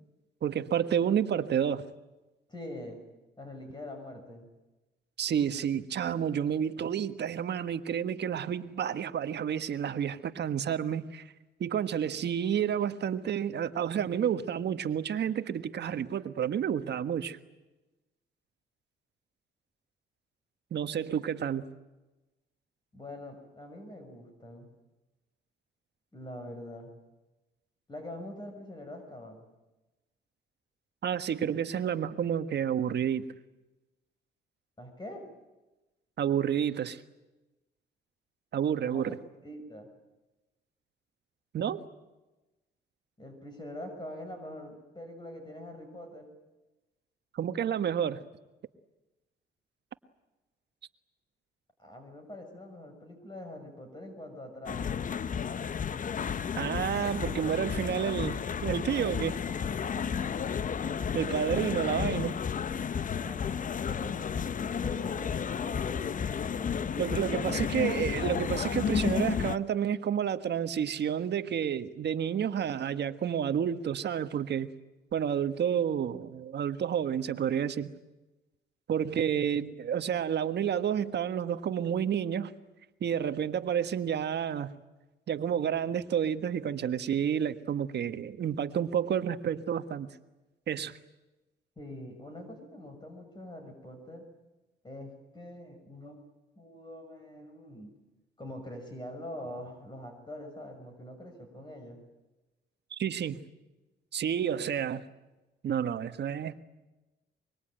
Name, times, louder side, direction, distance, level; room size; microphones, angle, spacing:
voice 1, 0.4-1.9 5.2-11.3 11.6-17.4 20.7-21.6 31.0-33.2 36.2-37.0 38.5-39.2 41.5-41.8 47.3-48.2 56.6-59.4 61.1-62.4 67.0-74.7 75.1-77.9 78.9-82.5 83.0-84.7 85.3-90.1 90.7-91.0 102.9-103.4 104.1-105.0 105.6-106.6, right 8 dB, 60° right, 1.5 m, -30 dB
voice 2, 2.5-3.0 3.4-4.5 22.9-24.7 26.1-26.9 27.9-29.5 34.8-35.3 38.8-39.1 39.4-39.9 43.2-46.3 51.8-54.9 60.8-61.7 63.1-64.4 64.8-65.4 65.8-66.9 67.3-67.6 91.8-94.3 94.8-96.2 96.6-98.0 98.4-102.0, left 1 dB, 20° left, 6.6 m, -44 dB
sound 1, 54.7-69.6, left 7 dB, 40° left, 0.8 m, -32 dB
24.5 x 23.5 x 9.1 m
cardioid pair, 90°, 20 cm